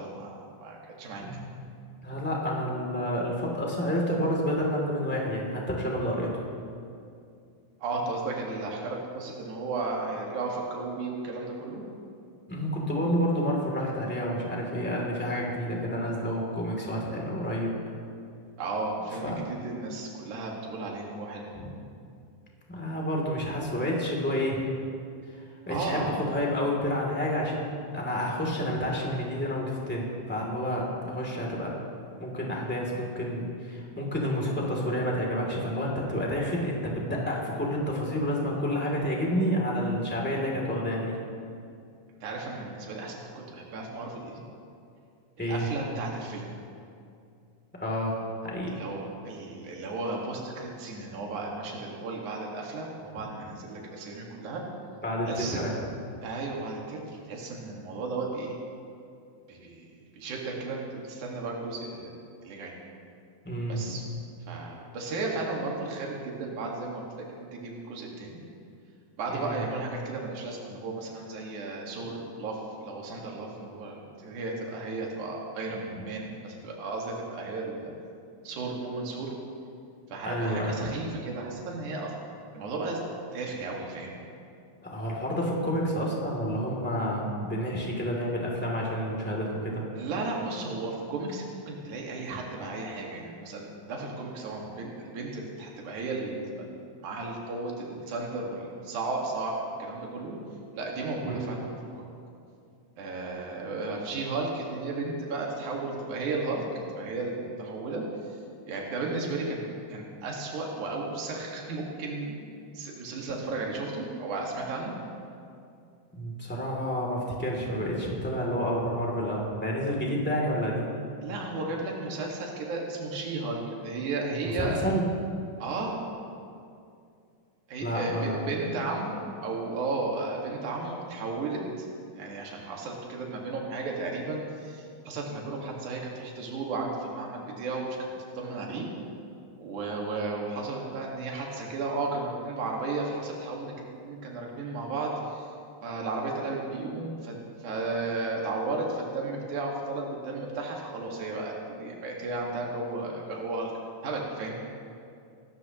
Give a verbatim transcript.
ما كانتش معاك؟ لا لا انا ال- الفترة اصلا عرفت حوار سبايدر مان ده من واحد يعني، حتى مش انا اللي قريته. اه انت قصدك اللي حكى لك قصة ان هو هيرجعوا يفكروا بيه والكلام ده كله؟ أمم، كنت بقول له برضه مارفل راحت عليها ومش عارف ايه، قال لي في حاجة جديدة كده نازلة وكوميكس وهتتعمل قريب. اه ف الفيلم الجديد الناس كلها بتقول عليه ان هو حلو. آه برضه مش حاسه، مبقتش اللي هو ايه، مبقتش احب اه اخد هايب قوي كبير على حاجة، عشان انا هخش انا متعشم من الجديد انا ودي في التاني، فاللي هو اخش هتبقى ممكن احداث، ممكن ممكن الموسيقى التصويرية ما تعجبكش، فاللي هو انت بتبقى داخل انت بتدقق في كل التفاصيل ولازم كل حاجة تعجبني على الشعبية اللي هي كانت واخداها دي. انت عارف انا بالنسبة لي احسن حاجة كنت بحبها في مارفل ايه؟ ايه. القفلة بتاعت الفيلم. اه اللي حقيقي. هو اللي هو بوست كريدت سين، ان هو بقى المشهد اللي هو اللي بعد القفلة، هو بعد ما ينزل لك الاسامي كلها. بعد تحس التتر ان، ايوه. ايوه بعد التتر تحس ان الموضوع دوت ايه، بي- بي- بيشدك كده إن انت تستنى بقى الجزء اللي جاي. امم. بس ف بس هي فعلا مارفل خابت جدا بعد زي ما قلت لك ان تجيب الجزء التاني. بعد بقى امم. يعملوا حاجات كده ملهاش لازمه، اللي هو مثلا زي سور لاف، اللي هو ساندر لاف، اللي هو هي تبقى هي تبقى ايرون مان، بس تبقى قصدي تبقى هي الثور وومن ثور. ايوه فحاجه ايوه. سخيفه كده، حسيت ان هي اصلا الموضوع بقى تافه قوي، فاهم؟ هو الحوار ده في الكوميكس اصلا ولا هم بنحشي كده نعمل افلام عشان المشاهدات وكده؟ لا لا بص، هو في الكوميكس ممكن تلاقي اي حد مع اي حاجه، يعني مثلا ده في الكوميكس طبعا البنت البنت اللي هتبقى هي اللي تبقى معاها القوه الثاندر والصعق صعق والكلام ده كله. لا دي موجوده امم. فعلا في الكوميك. آه في شي هالك ان هي بنت بقى تتحول تبقى هي الهالك، تبقى هي المتحوله. يعني ده بالنسبه لي كان كان اسوأ واوسخ ممكن س- مسلسل اتفرج عليه شفته او سمعت عنه. بصراحة ما افتكرش، ما بقتش متابع اللي هو اخبار مارفل قوي، ده نزل جديد ده يعني ولا قديم؟ لا هو جاب لك مسلسل كده اسمه شي هالك، اللي هي هي مسلسل. اه هي لا آه، ب- ما. بنت عمه او اه آه، بنت عمه اتحولت، يعني عشان حصلت كده ما بينهم حاجه تقريبا. حصلت ما بينهم حادثه، هي كانت تروح تزوره عنده في المعمل بتاعه ومش كانت بتطمن عليه. و... و... وحصلت بقى ان هي حادثه كده، اه كانوا راكبين في عربيه، فحصل تحول ان الاتنين كانوا راكبين مع بعض. فالعربيه اتقلبت بيهم ف... فاتعورت، فالدم بتاعه اختلط بالدم بتاعها، فخلاص هي بقت بقت هي عندها جو جو هالك هبل، فاهم؟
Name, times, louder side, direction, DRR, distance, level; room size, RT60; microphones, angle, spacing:
voice 1, 0.0-1.2 7.8-11.8 18.6-21.5 25.7-26.2 42.2-44.4 45.4-46.4 48.7-54.6 55.2-55.7 56.2-58.5 59.5-59.9 60.1-62.1 62.4-62.7 63.7-64.0 64.5-68.4 69.2-77.9 78.4-79.3 80.1-82.1 82.5-83.0 83.3-84.2 89.9-100.4 100.8-102.1 103.0-108.4 108.7-114.9 121.2-124.8 125.6-126.0 127.7-131.9 132.1-138.1 138.3-138.9 139.6-145.5 145.8-153.7 154.0-154.6, right 3 dB, 70° right, -1 dB, 3.3 m, -34 dB
voice 2, 1.2-1.5 2.0-6.4 12.5-17.7 19.2-19.4 21.5-21.7 22.7-24.7 25.7-31.7 32.2-41.1 45.4-45.7 47.8-48.2 48.4-48.7 55.0-55.7 63.4-63.9 69.3-69.6 80.2-80.9 84.8-89.8 101.2-101.4 116.1-120.9 124.4-125.0 127.8-128.4, equal, 5° left, -2 dB, 2.3 m, -29 dB
28.0 x 13.0 x 3.0 m, 2.4 s
omnidirectional pair, 3.6 m